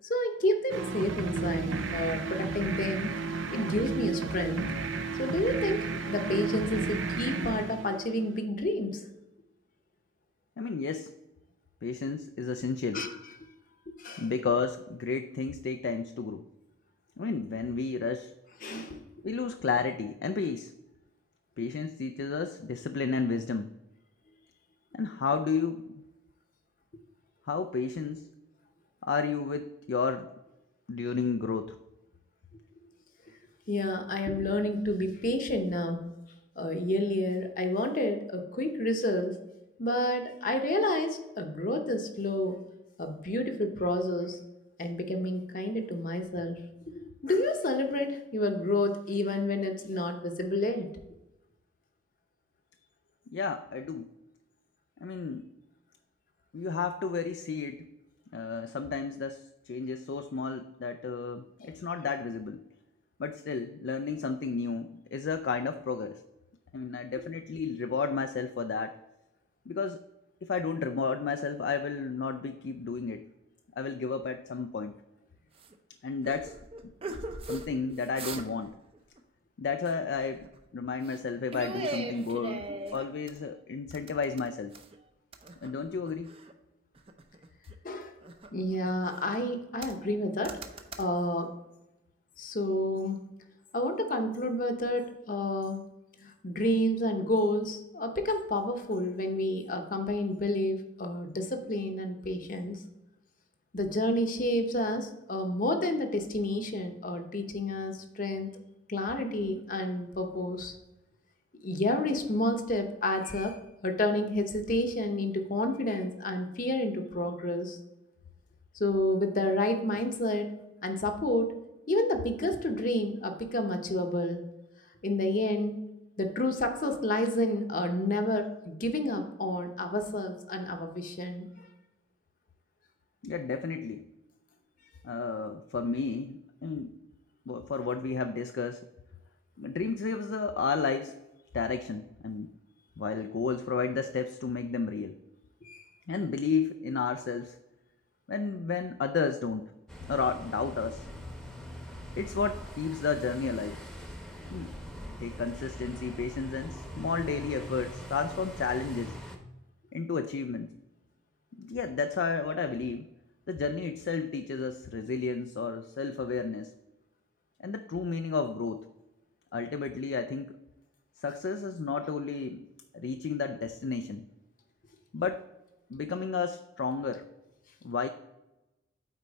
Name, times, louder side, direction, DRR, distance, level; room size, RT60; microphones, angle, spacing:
voice 1, 0.1-3.2 3.5-4.7 5.2-9.0 12.9-13.1 13.9-14.3 18.6-19.0 33.7-36.1 36.6-39.4 39.8-42.6 43.0-44.4 44.8-46.6 46.9-50.9 61.6-61.7 87.8-88.1 88.5-90.6 91.0-91.5 92.4-93.3 93.7-95.9 96.2-102.8 103.7-108.5 108.9-110.7 111.6-113.6 113.8-117.8 118.7-120.6 120.8-121.5 121.9-124.4 125.0-125.8 126.2-131.7 145.6-145.8, left 1 dB, 40° left, 6 dB, 0.8 m, -30 dB
sound 1, 0.7-8.4, right 4 dB, 80° right, 0.6 m, -33 dB
voice 2, 10.6-11.1 11.8-13.0 14.2-16.4 17.2-18.3 19.2-20.7 21.6-23.7 24.9-26.0 27.5-28.3 29.0-30.3 30.9-31.8 53.3-54.1 55.0-55.5 56.5-57.9 58.3-62.6 63.2-66.2 66.7-69.0 69.7-70.0 70.4-73.3 73.8-74.9 76.0-76.6 77.1-77.2 77.5-78.7 79.6-80.5 80.7-84.7 85.6-86.3 133.2-134.1 135.0-137.0 137.5-138.9 139.6-141.2 141.5-142.5 143.0-145.2 146.1-147.6 148.3-149.7 150.1-151.1 152.2-153.8 154.5-154.7 155.2-159.2 159.9-160.7 161.5-163.1 163.5-166.7 167.6-168.9 169.5-170.5 171.2-172.7 172.9-174.3 175.1-175.4 175.9-177.2 177.8-178.1, left 5 dB, 60° left, 8 dB, 0.3 m, -32 dB
sound 2, 75.6-75.7 76.2-77.7 78.0-78.7 78.9-79.2 79.9-80.6 81.0-81.2 81.5-83.4 83.9-85.0 85.3-86.5 86.9-87.7 88.2-89.3 89.8-90.2 90.4-91.0, right 2 dB, 30° right, 0.5 m, -39 dB
sound 3, 149.9-159.4, equal, ahead, 0.8 m, -43 dB
8.2 x 4.5 x 4.0 m, 0.94 s
head